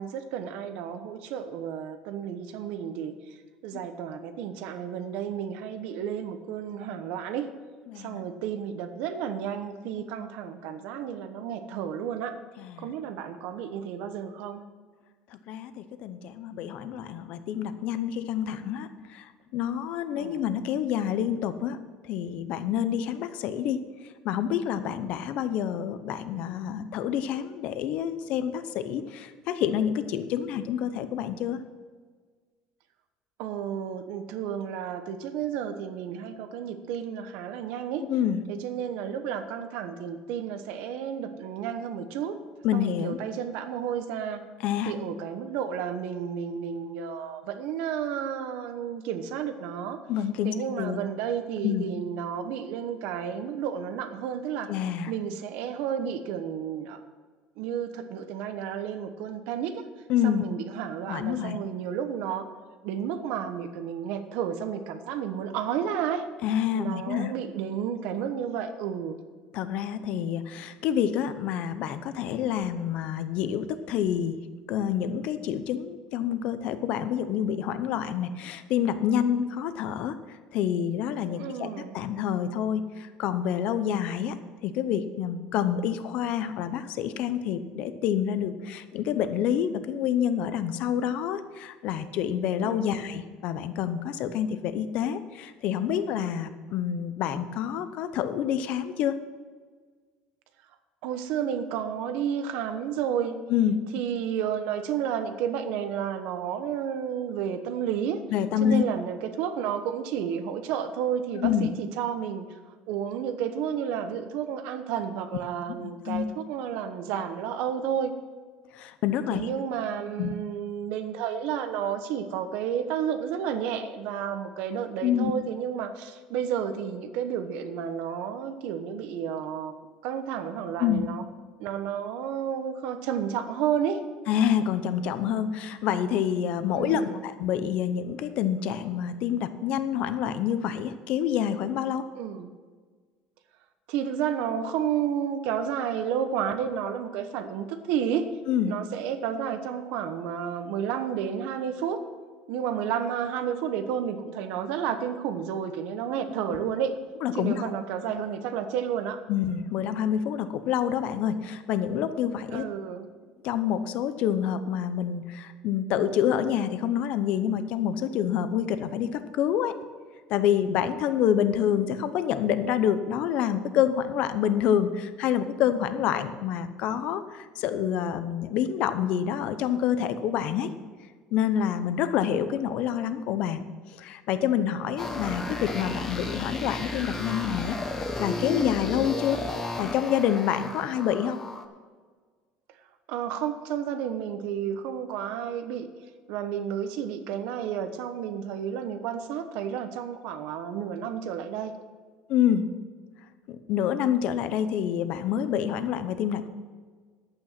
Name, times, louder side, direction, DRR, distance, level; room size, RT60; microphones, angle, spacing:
voice 1, 0.0-3.1 3.6-7.5 7.9-12.3 12.8-14.6 20.1-20.4 33.4-38.0 38.5-42.4 42.7-44.4 44.9-50.0 50.4-54.7 55.1-57.0 57.6-59.9 60.2-62.5 62.8-66.2 66.7-69.2 81.4-82.0 92.6-93.0 101.0-103.4 103.9-108.2 108.6-112.5 112.9-118.1 119.3-129.7 130.0-131.2 131.6-134.0 136.8-137.2 142.1-142.5 143.9-148.3 148.7-152.0 152.5-156.9 157.3-159.2 162.5-163.1 193.1-195.9 196.3-201.7, right 8 dB, 65° right, 9 dB, 1.0 m, -31 dB
voice 2, 7.9-8.2 12.6-12.9 15.3-21.8 22.0-23.8 24.2-31.6 38.1-38.4 42.6-43.2 44.6-44.9 50.1-51.0 51.6-51.9 54.7-55.1 60.1-60.4 61.1-61.6 66.4-67.3 69.5-74.4 74.7-80.2 80.5-84.4 84.6-99.2 103.5-103.8 108.3-108.8 111.4-111.7 115.8-116.2 118.7-119.5 120.2-120.3 125.0-125.3 130.8-131.0 134.3-142.1 148.5-148.7 157.2-157.6 159.3-162.6 163.4-169.7 170.3-180.7 181.3-183.7 183.9-189.4 189.8-191.4 202.3-202.7 203.5-206.5, left 9 dB, 50° left, 11 dB, 0.7 m, -27 dB
sound 1, 185.0-191.6, left 3 dB, 15° left, 0.9 m, -33 dB
11.0 x 8.8 x 5.9 m, 1.5 s
cardioid pair, 175°, 3 cm